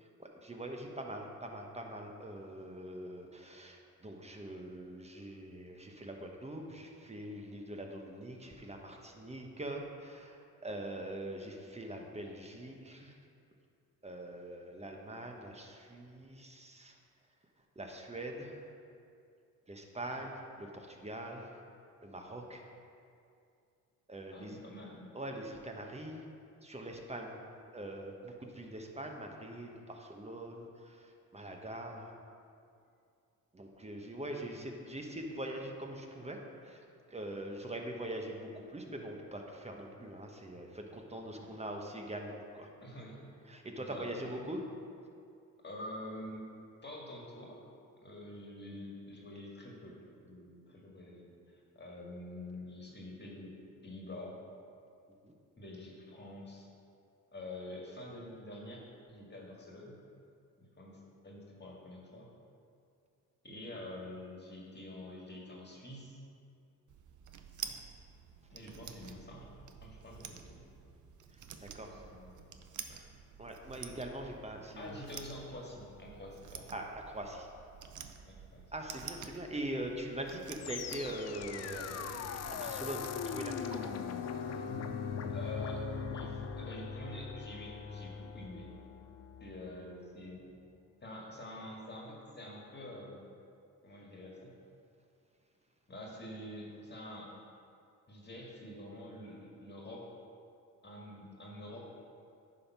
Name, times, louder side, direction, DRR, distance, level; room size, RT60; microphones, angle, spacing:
voice 1, 0.2-13.2 14.0-17.0 17.7-18.6 19.7-21.6 22.0-22.7 24.1-24.6 25.1-26.3 26.6-27.4 27.7-32.1 33.5-36.8 37.1-42.7 43.5-44.6 55.1-55.3 71.3-71.9 73.4-75.0 76.7-77.5 78.7-83.9, right 1 dB, 15° right, 2 dB, 1.1 m, -43 dB
voice 2, 24.3-25.1 34.5-34.6 41.3-41.8 42.8-43.2 43.7-44.4 45.6-46.5 46.8-47.6 48.0-53.6 53.8-54.4 55.6-56.7 57.3-58.8 59.1-60.0 60.6-62.3 63.4-66.2 68.5-70.6 71.8-72.5 72.8-73.0 74.8-76.7 78.2-78.6 85.3-88.7 89.4-90.4 91.0-93.3 93.8-94.5 95.9-97.3 98.1-100.1 100.8-101.8, left 1 dB, 30° left, -2 dB, 1.9 m, -47 dB
sound 1, 66.9-83.1, right 8 dB, 55° right, 0.7 m, -50 dB
sound 2, 80.6-89.7, left 6 dB, 45° left, 0.5 m, -40 dB
9.8 x 3.6 x 6.0 m, 2.4 s
supercardioid pair, 70°, 37 cm